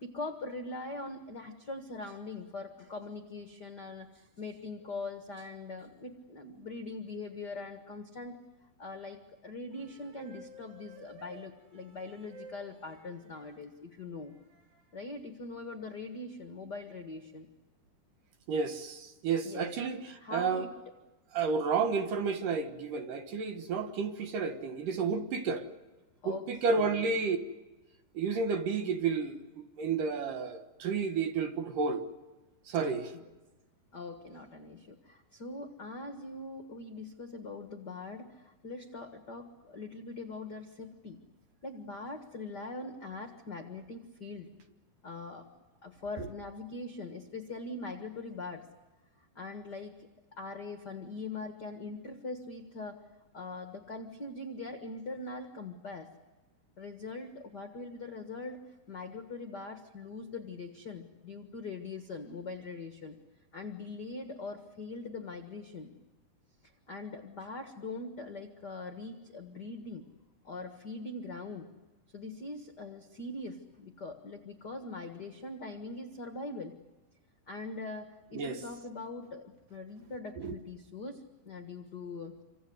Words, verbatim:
Peacock rely on natural surrounding for communication and mating calls and uh, it- breeding behavior and constant uh, like radiation can disturb these uh, bio- like biological patterns nowadays, if you know, right? If you know about the radiation, mobile radiation. Yes, yes. Yes, Actually, how it. um, uh, wrong information I given. Actually, it's not kingfisher. I think it is a woodpecker. Woodpecker Okay. only using the beak. It will in the tree. It will put hole. Sorry. Okay. Okay, not an issue. So, as you we discuss about the bird, let's talk, talk a little bit about their safety. Like birds rely on Earth's magnetic field uh, for navigation, especially migratory birds, and like R F and E M R can interface with uh, uh, the confusing their internal compass. Result, what will be the result? Migratory birds lose the direction due to radiation, mobile radiation, and delayed or failed the migration. And birds don't uh, like uh, reach a breeding or feeding ground. So this is uh, serious because like because migration timing is survival. And uh, if you talk Yes. about uh, reproductivity issues uh, due to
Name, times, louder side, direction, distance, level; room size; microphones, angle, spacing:
voice 1, 0.0-8.4 8.8-14.3 14.9-17.5 19.4-19.7 20.2-20.7 26.2-26.5 26.8-27.2 33.1-33.2 33.9-41.2 41.6-44.5 45.0-45.5 45.8-48.7 49.3-50.1 50.4-53.0 53.3-56.1 56.8-63.2 63.5-65.9 66.9-70.1 70.4-71.7 72.1-76.7 77.5-82.3, left 3 dB, 60° left, 1.0 m, -42 dB
sound 1, 9.7-13.6 14.3-14.9, right 2 dB, 85° right, 5.3 m, -53 dB
voice 2, 18.5-20.6 21.3-25.7 26.3-27.4 28.1-32.0 32.7-33.1 78.3-78.6 80.4-80.6, right 5 dB, 65° right, 2.8 m, -31 dB
27.5 x 26.0 x 8.0 m
omnidirectional pair, 4.5 m